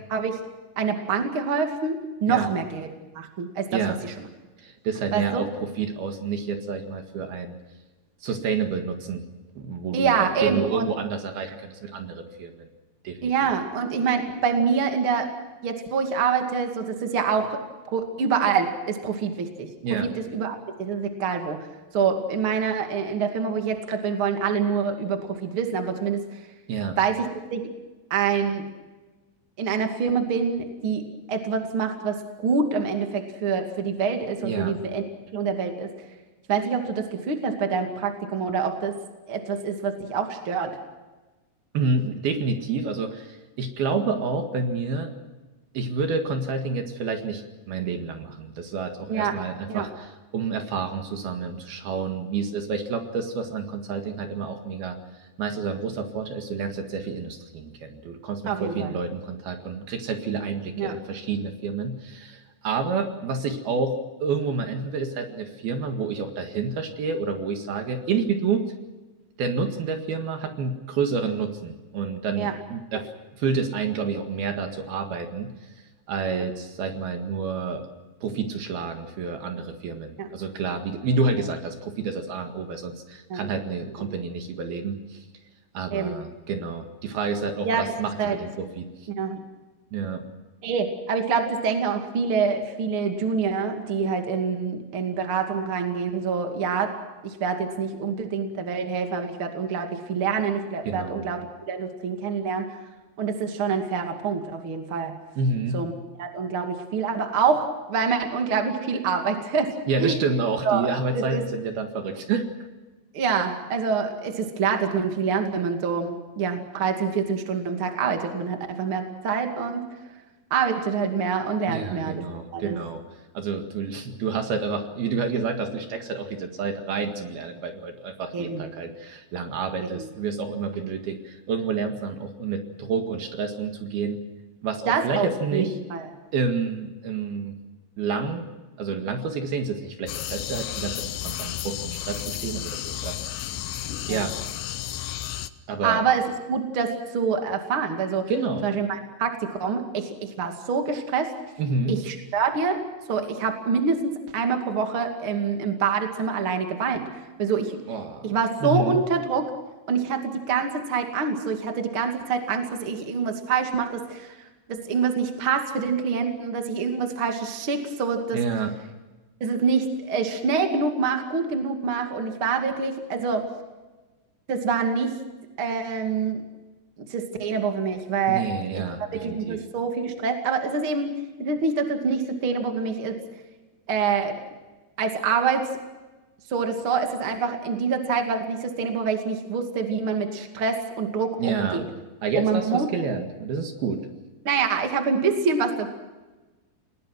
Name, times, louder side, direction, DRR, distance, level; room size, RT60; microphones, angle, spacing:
voice 1, 0.8-1.9 2.2-2.9 3.1-4.1 5.1-5.4 9.9-10.9 11.5-11.6 13.2-15.3 15.6-17.6 17.9-19.7 20.0-21.6 21.9-26.2 27.0-27.6 28.1-28.6 29.6-31.0 31.3-35.0 35.3-35.9 36.5-38.9 39.3-40.8 49.1-49.4 49.7-49.9 58.5-58.9 60.8-60.9 72.4-72.6 72.9-73.0 76.3-76.4 80.2-80.3 83.3-83.4 85.9-86.2 87.6-87.8 88.2-88.4 89.2-89.4 90.6-96.9 97.2-102.7 103.2-105.1 105.7-105.9 106.2-109.7 110.0-110.9 111.1-111.4 113.1-119.9 120.5-122.2 122.5-122.8 128.3-128.6 129.9-130.1 134.9-136.1 144.1-144.3 145.8-146.2 146.5-148.3 148.6-151.3 151.9-152.8 153.1-157.8 158.2-159.5 159.9-164.4 164.7-168.4 169.4-173.5 174.5-175.2 175.6-176.4 177.0-178.5 178.7-178.8 179.2-183.1 183.9-184.4 185.0-185.6 186.5-191.8 192.3-192.9 194.4-195.9, right 5 dB, 35° right, 4 dB, 2.5 m, -26 dB
voice 2, 4.6-5.5 5.8-7.6 8.2-9.2 9.6-12.7 13.0-13.5 19.8-20.1 26.7-27.0 34.4-34.7 41.7-45.1 45.8-55.0 55.4-68.7 69.4-73.1 73.4-75.5 76.1-77.8 78.2-85.3 85.7-88.9 89.9-90.2 100.9-101.3 105.4-105.8 109.9-112.5 121.7-123.0 123.4-134.2 134.6-135.8 136.3-137.5 138.0-138.4 138.8-143.5 144.1-144.3 145.7-146.0 148.3-148.7 151.6-152.0 157.9-158.3 158.6-159.0 168.3-168.8 178.3-179.6 191.4-191.9 192.2-194.0, right 5 dB, 65° right, 5 dB, 3.6 m, -29 dB
Forest near Calakmul Campeche Mexico, 140.1-145.5, left 12 dB, 75° left, 2.1 m, -32 dB
29.5 x 19.5 x 6.2 m, 1.2 s
omnidirectional pair, 4.9 m